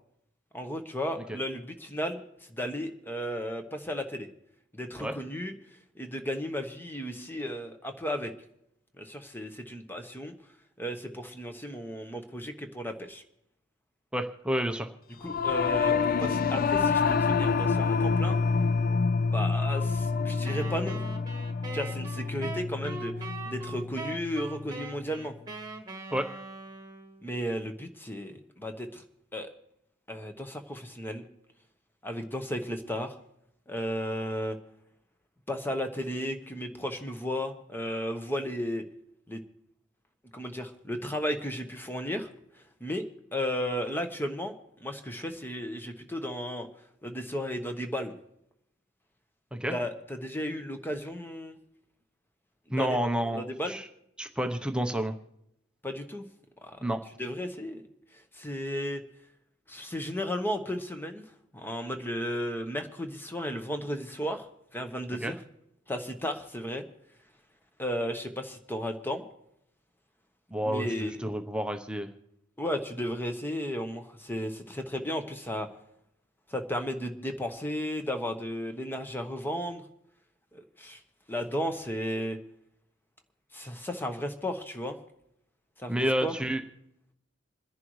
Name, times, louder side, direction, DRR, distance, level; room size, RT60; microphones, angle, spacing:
voice 1, 0.5-2.2 2.5-4.3 4.7-5.5 6.0-8.3 9.0-10.3 10.8-13.2 15.2-18.4 19.2-21.0 21.7-23.1 23.4-25.3 27.2-29.0 29.3-29.5 30.1-31.2 32.0-33.1 33.7-34.6 35.5-38.8 39.3-39.4 40.3-42.3 42.8-46.7 47.0-48.1 49.7-51.6 52.7-53.0 53.2-53.8 55.8-56.2 56.6-56.8 57.2-57.8 58.1-59.0 59.7-61.2 61.5-64.5 64.7-65.4 65.9-66.8 67.8-69.2 70.6-71.2 72.6-75.7 76.5-79.8 80.5-81.0 81.3-82.4 83.5-85.0 85.8-86.3, equal, 10° left, 6 dB, 1.0 m, -34 dB
voice 2, 14.1-14.9 26.1-26.3 49.5-49.8 52.7-53.4 53.7-53.8 54.2-55.1 56.8-57.0 65.2-65.3 70.5-72.1 85.9-86.6, equal, 5° right, 6 dB, 0.7 m, -29 dB
Singing / Musical instrument, 15.2-24.8, left 5 dB, 50° left, 0.4 m, -28 dB
Wind instrument woodwind instrument, 20.4-27.3, right 3 dB, 20° right, 1.5 m, -41 dB
28.0 x 10.5 x 3.2 m, 0.79 s
head